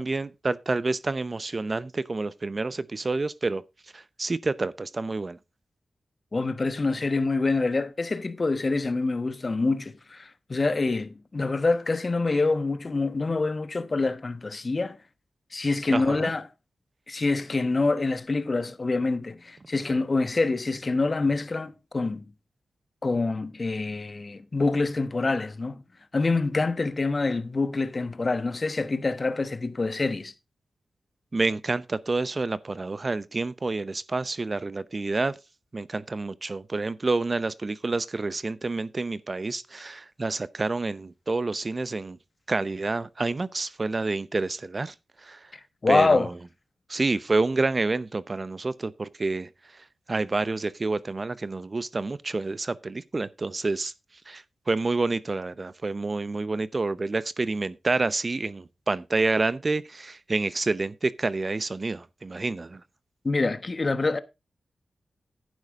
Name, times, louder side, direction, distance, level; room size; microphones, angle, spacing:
voice 1, 0.0-3.6 3.9-5.4 15.9-16.3 31.3-35.3 35.7-42.2 42.5-44.9 45.3-45.4 45.9-46.3 46.9-49.5 50.1-53.9 54.3-62.8, right 3 dB, 40° right, 0.7 m, -28 dB
voice 2, 6.3-15.0 15.5-16.5 17.1-22.3 23.0-25.8 26.1-30.3 45.8-46.3 63.2-64.2, left 3 dB, 45° left, 1.2 m, -26 dB
11.0 x 9.5 x 3.7 m
cardioid pair, 55°, 0 cm